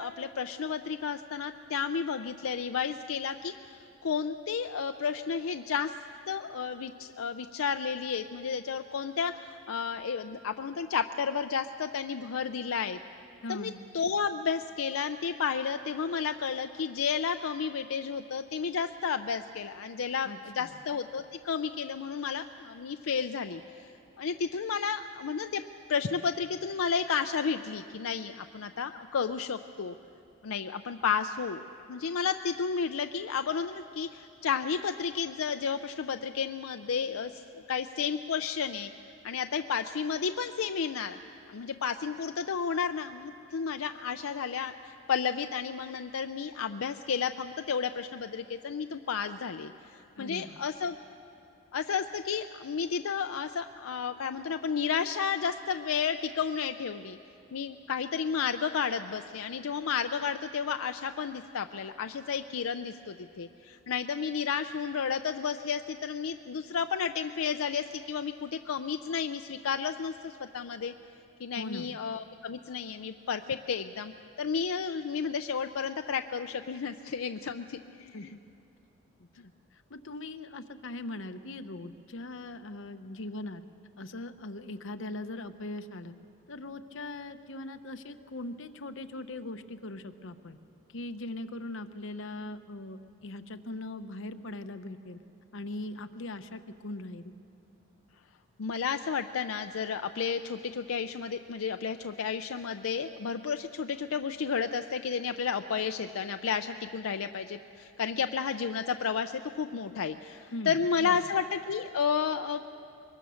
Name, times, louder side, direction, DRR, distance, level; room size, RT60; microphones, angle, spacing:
voice 1, 0.0-5.9 6.3-13.0 13.5-23.9 24.2-25.6 25.9-29.9 30.4-31.6 31.9-38.9 39.2-41.2 41.5-49.7 50.2-51.0 51.7-57.2 57.5-70.9 71.4-74.1 74.4-78.3 98.6-112.6, left 6 dB, 85° left, 7 dB, 0.5 m, -32 dB
voice 2, 13.4-13.8 20.2-20.7 50.2-50.6 71.5-71.9 78.1-78.4 79.2-83.6 84.0-86.1 86.5-90.6 90.9-95.2 95.5-97.3 110.5-111.3, left 2 dB, 70° left, 8 dB, 0.9 m, -40 dB
22.5 x 22.5 x 6.4 m, 2.8 s
head